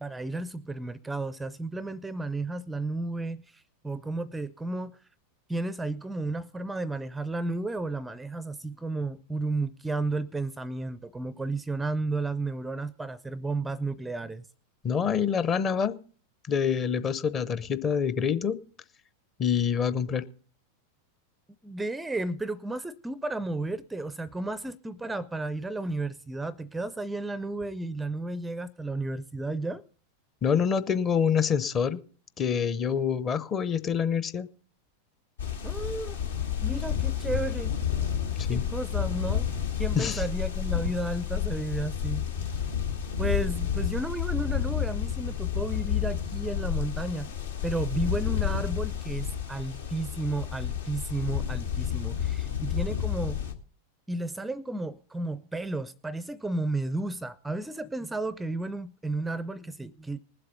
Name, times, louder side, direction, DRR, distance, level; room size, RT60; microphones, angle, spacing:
voice 1, 0.0-5.0 5.5-14.4 21.6-29.8 35.6-36.2 36.6-37.7 38.5-39.5 39.8-42.3 42.5-42.6 43.2-47.4 47.6-53.4 54.1-60.2, right 2 dB, 10° right, 20 dB, 0.5 m, -33 dB
voice 2, 14.8-16.0 16.5-18.6 19.4-20.2 30.4-32.0 32.4-34.5 38.4-38.6 39.9-40.2, left 7 dB, 25° left, 15 dB, 0.8 m, -26 dB
sound 1, 35.4-53.5, left 9 dB, 65° left, 1.7 m, -30 dB
20.5 x 7.7 x 4.0 m, 0.42 s
figure-of-eight pair, 90°, 0 cm